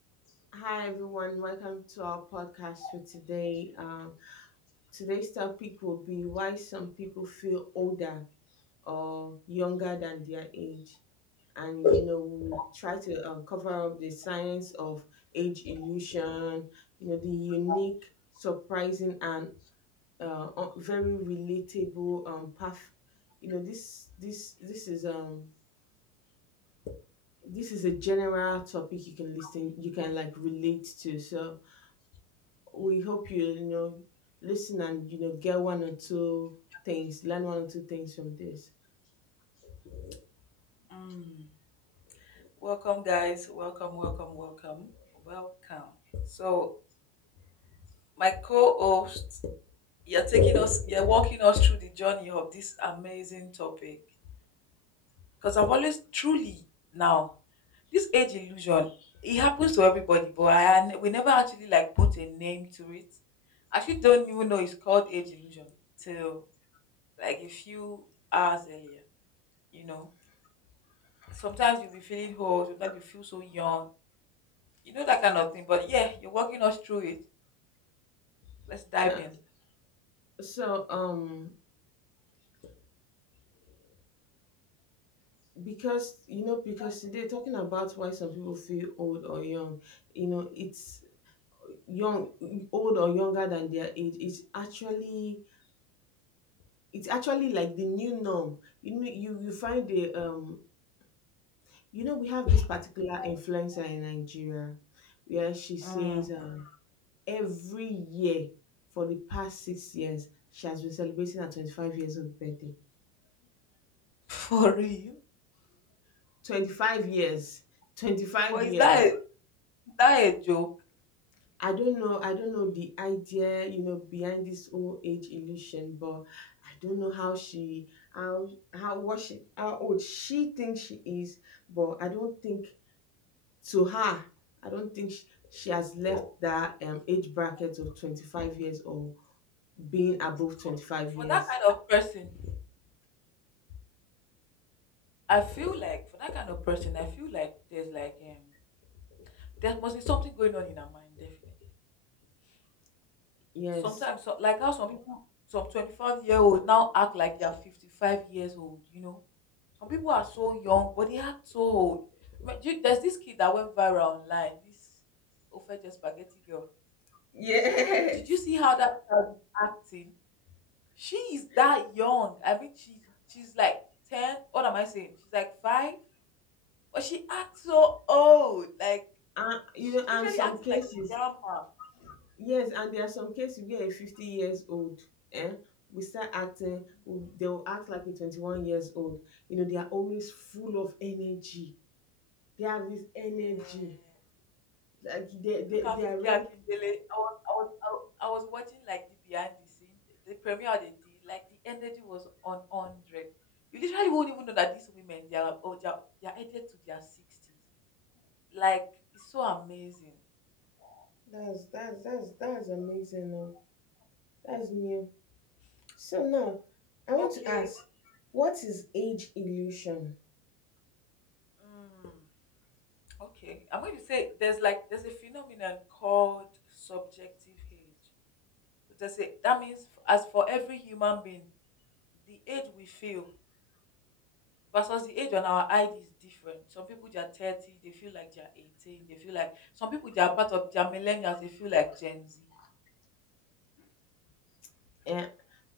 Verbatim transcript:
Hi everyone, welcome to our podcast for today. Um, today's topic will be why some people feel older or younger than their age. And you know, we'll try to um, cover up the science of age illusion, you know, the unique, surprising, and uh, uh, very relatable um, path. You know, this this this is um this is a general topic you can listen, you can like relate to. So we hope you you know listen and you know get one or two things, learn one or two things from this. Mm. Welcome, guys. Welcome, welcome, welcome, welcome. So, my co-host, you're taking us, you're walking us through the journey of this amazing topic. Because I've always truly now this age illusion, it happens to everybody, but I we never actually like put a name to it. I actually don't even know it's called age illusion till like a few hours earlier. You know, sometimes you'll be feeling old, sometimes you feel so young, you know that kind of thing. But yeah, you're walking us through it. Let's dive Yeah. in. So um because you know because today talking about why some people feel old or young, you know it's young, old or younger than their age is actually it's actually like the new norm. You know, you you find the um you know we have this particular influencer in Nigeria where she Mm, says um every year for the past six years she has been celebrating her twenty-five years old birthday. for real? twenty-five years. twenty-five Or is that years. a, that a joke? I don't know. I don't know the idea, you know, behind this whole age illusion, but I don't know how she, how, how, what she, how old she thinks she is, but I don't think to her, I don't think she, she has left that um, age bracket of twenty-five years or being above twenty-five For that years. kind of person, I feel like for that kind of person, I feel like there's like um there must be something going on in her mind, definitely. Yes. Sometimes so, like how some people some twenty-five year old now act like they're fifty-five years old, you know. Some people are so young, but they act so old. But do you- There's this kid that went viral online, this Ofeje spaghetti girl. Did you Yes. see how that child is acting? She is that young. I mean, she's she's like ten. What am I saying? She's like five, but she acts so old. Like And you know, she's and literally some acting like a cases, grandma. yes, and there are some cases where a fifty years old, eh, we start acting, we- they'll act like a twenty-one years old. You know, they are always full of energy. They have this energy. Yeah. Like they, Look they, at they are Funke ready. Akindele. I was, I was, I was I was watching like the behind the scene, the, the premiere they did. Like the energy was on hundred. You literally won't even know that these women they are oh, they are, they are headed to their sixties. Like it's so amazing. That's that's that's that's amazing. No, that's new. So now, I want to Okay. ask, what is age illusion? Mm, okay. I'm going to say there's like there's a phenomenon called subjective age. So to say that means as for every human being, the age we feel versus the age on our I D is different. Some people they are thirty, they feel like they're eighteen, they feel like some people they are part of their millennials, they feel like Gen Z. Eh,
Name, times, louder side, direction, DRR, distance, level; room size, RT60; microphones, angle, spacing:
voice 1, 0.5-4.5 4.9-8.2 8.9-11.0 11.6-15.0 15.3-16.6 17.0-17.9 18.4-19.5 20.2-22.9 23.4-25.5 27.4-31.8 32.7-34.0 34.4-36.5 36.8-38.7 79.0-79.2 80.4-81.5 85.6-91.0 91.6-95.4 96.9-98.5 98.8-100.6 101.9-104.7 105.3-106.7 107.3-108.5 109.0-110.2 110.5-112.7 116.4-117.6 118.0-119.0 121.6-127.8 128.1-132.7 133.6-134.3 134.6-135.2 135.5-139.1 139.8-141.4 153.5-154.0 167.3-168.2 171.5-171.7 179.4-181.1 182.0-184.9 185.3-185.6 185.9-189.1 189.5-191.7 192.6-193.9 195.0-196.4 211.3-213.5 214.4-215.1 216.0-216.6 217.1-217.8 218.3-220.1 245.1-245.3, left 4 dB, 80° left, 5 dB, 0.9 m, -33 dB
voice 2, 40.9-41.5 42.6-44.9 45.3-45.9 46.4-46.7 48.2-49.2 50.1-54.0 55.4-56.6 56.9-57.3 57.9-58.9 59.2-63.0 63.7-65.7 66.1-66.4 67.2-68.0 68.3-69.0 69.7-70.1 71.4-73.9 74.9-77.1 78.7-79.3 102.5-102.6 103.2-103.3 105.8-106.2 114.3-115.2 118.5-119.1 120.0-120.7 136.0-136.2 141.3-142.3 145.3-148.4 149.6-150.9 151.2-151.3 153.8-155.2 155.5-157.5 158.0-159.2 159.8-162.0 162.4-164.5 165.7-165.8 166.0-166.1 166.5-166.6 168.3-170.1 171.0-173.0 173.3-173.7 174.1-175.1 175.3-176.0 176.9-179.0 180.2-180.8 181.1-181.6 195.8-195.9 196.2-196.4 196.7-199.0 199.3-199.5 200.4-200.9 201.3-201.4 201.6-203.2 203.7-204.7 205.0-206.0 206.2-206.4 206.9-207.0 208.5-208.8 209.3-209.9 217.2-217.6 221.7-221.9 223.2-225.7 226.0-226.4 226.9-227.3 229.0-229.8 230.1-231.4 232.5-233.2 234.7-236.0 236.4-236.9 237.1-237.5 238.0-238.5 238.9-239.0 239.2-239.5 239.8-242.3, left 6 dB, 45° left, 6 dB, 0.7 m, -27 dB
2.4 x 2.4 x 3.6 m, 0.32 s
supercardioid pair, 155°, 18 cm